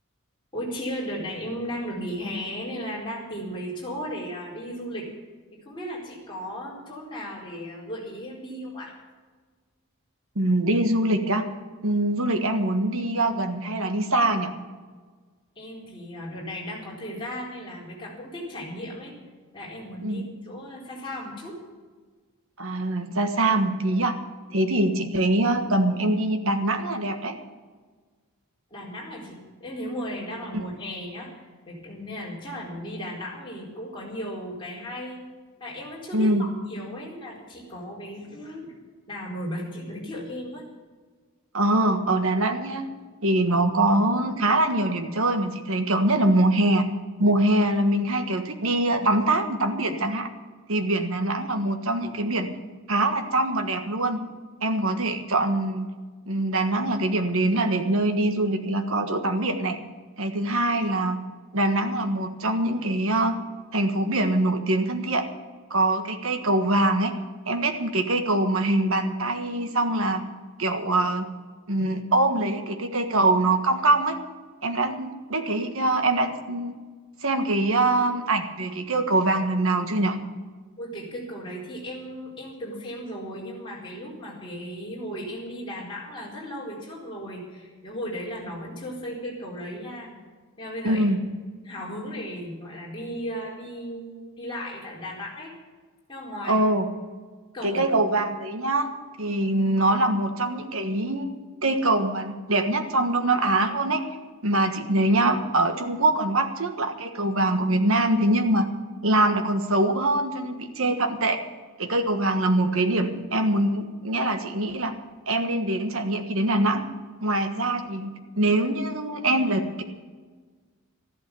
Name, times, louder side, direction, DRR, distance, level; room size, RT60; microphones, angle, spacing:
voice 1, 0.5-5.1 5.6-9.0 15.6-19.1 19.5-21.6 28.7-35.2 35.6-38.7 39.1-40.6 80.8-90.1 90.6-91.0 91.6-95.5 96.1-96.6 97.5-97.8, equal, 20° left, -5 dB, 4.2 m, -35 dB
voice 2, 10.3-11.5 11.8-14.5 20.0-20.2 22.6-24.2 24.5-27.4 36.1-36.4 41.5-42.9 43.2-46.9 47.2-50.3 50.7-52.5 52.9-54.2 54.6-55.9 56.3-59.8 60.2-61.2 61.5-63.4 63.7-65.2 65.7-67.1 67.5-70.2 70.6-71.2 71.7-74.2 74.6-76.7 77.2-80.2 90.8-91.2 96.5-96.9 97.6-98.9 99.2-104.0 104.4-108.7 109.0-111.4 111.8-114.9 115.3-116.8 117.2-118.1 118.4-119.8, right 2 dB, 65° right, 7 dB, 1.5 m, -23 dB
13.5 x 11.5 x 7.0 m, 1.5 s
head